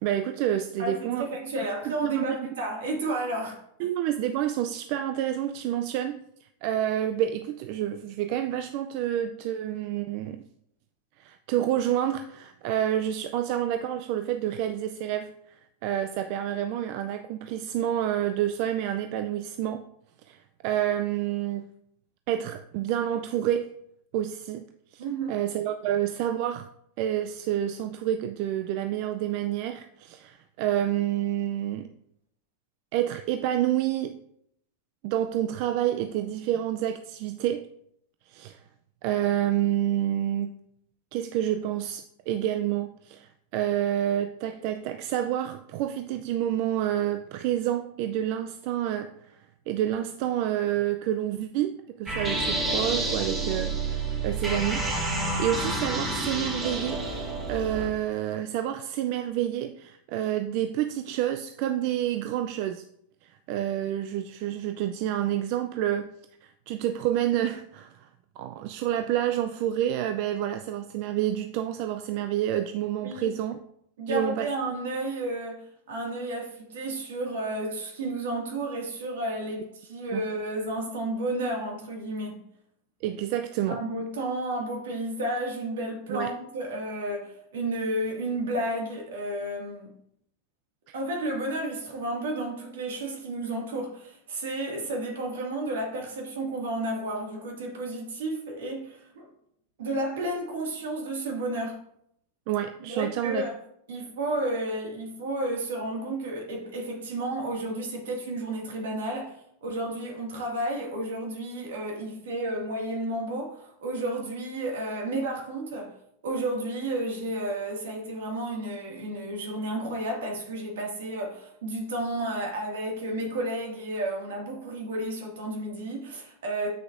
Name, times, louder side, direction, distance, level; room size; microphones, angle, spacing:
voice 1, 0.0-1.2 1.9-2.5 3.8-10.4 11.2-15.6 15.8-19.8 20.3-21.7 22.3-23.7 24.1-24.6 24.9-26.7 27.0-31.9 32.9-34.2 35.0-37.7 38.3-38.6 39.0-40.5 41.1-49.4 49.7-54.9 55.2-62.8 63.2-66.1 66.4-68.1 68.4-73.6 74.1-74.5 80.1-80.2 83.0-83.8 86.1-86.3 90.9-91.0 102.5-103.5, right 11 dB, 55° right, 0.4 m, -28 dB
voice 2, 0.8-3.6 25.0-25.4 73.0-73.3 74.0-82.4 83.7-89.9 90.9-99.3 99.8-101.8 102.8-103.6 103.9-115.9 116.2-126.7, right 1 dB, 80° right, 2.0 m, -32 dB
sound 1, 52.1-57.9, right 2 dB, 20° right, 2.8 m, -29 dB
7.9 x 6.0 x 2.6 m
hypercardioid pair, 130°, 0 cm